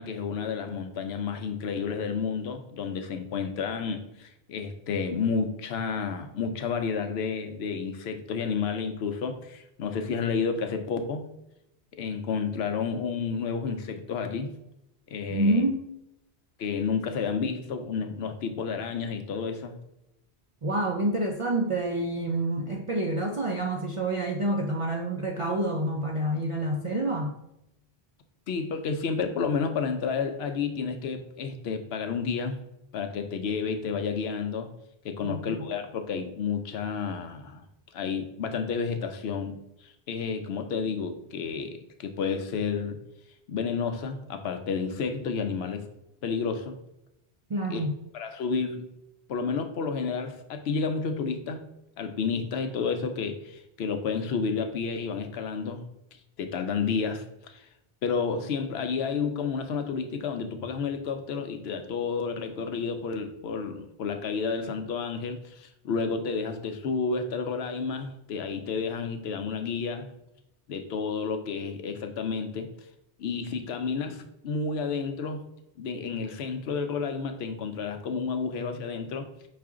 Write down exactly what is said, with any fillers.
que es una de las montañas más increíbles del mundo, donde se encuentran este, mucha, mucha variedad de, de insectos y animales. Incluso, no sé si has leído que hace poco encontraron un, nuevos insectos allí eh, Mm. que nunca se habían visto, unos, unos tipos de arañas y todo eso. Wow, qué interesante. Y mm, es peligroso, digamos, si yo voy ahí, tengo que tomar algún recaudo como para ir a la selva. Sí, porque siempre, por lo menos para entrar allí, tienes que este, pagar un guía para que te lleve y te vaya guiando, que conozca el lugar, porque hay mucha, hay bastante vegetación, eh, como te digo, que, que puede ser venenosa, aparte de insectos y animales peligrosos. Eh, Claro. para subir, por lo menos por lo general, aquí llegan muchos turistas, alpinistas y todo eso que, que lo pueden subir de a pie y van escalando, te tardan días, pero siempre allí hay un- como una zona turística donde tú pagas un helicóptero y te da todo el recorrido por, el- por, por la caída del Santo Ángel, luego te dejas, te subes hasta el Roraima, te, ahí te dejan y te dan una guía de todo lo que es exactamente. Y si caminas muy adentro, de- en el centro del Roraima, te encontrarás como un agujero hacia adentro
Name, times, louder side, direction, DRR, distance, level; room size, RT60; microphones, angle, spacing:
voice 1, 0.0-11.3 12.0-14.5 15.1-15.6 16.6-19.7 28.5-32.6 32.9-34.7 35.0-37.6 37.9-43.0 43.5-45.8 46.2-46.8 47.7-47.8 48.1-48.9 49.3-51.7 52.0-55.9 56.4-57.6 58.0-70.1 70.7-72.7 73.2-75.4 75.8-79.3, left 5 dB, 75° left, 7 dB, 0.8 m, -31 dB
voice 2, 15.3-15.8 20.6-27.4 35.2-35.6 47.5-48.0, right 1 dB, 50° right, 0 dB, 0.3 m, -28 dB
5.6 x 2.5 x 3.6 m, 0.83 s
omnidirectional pair, 1.1 m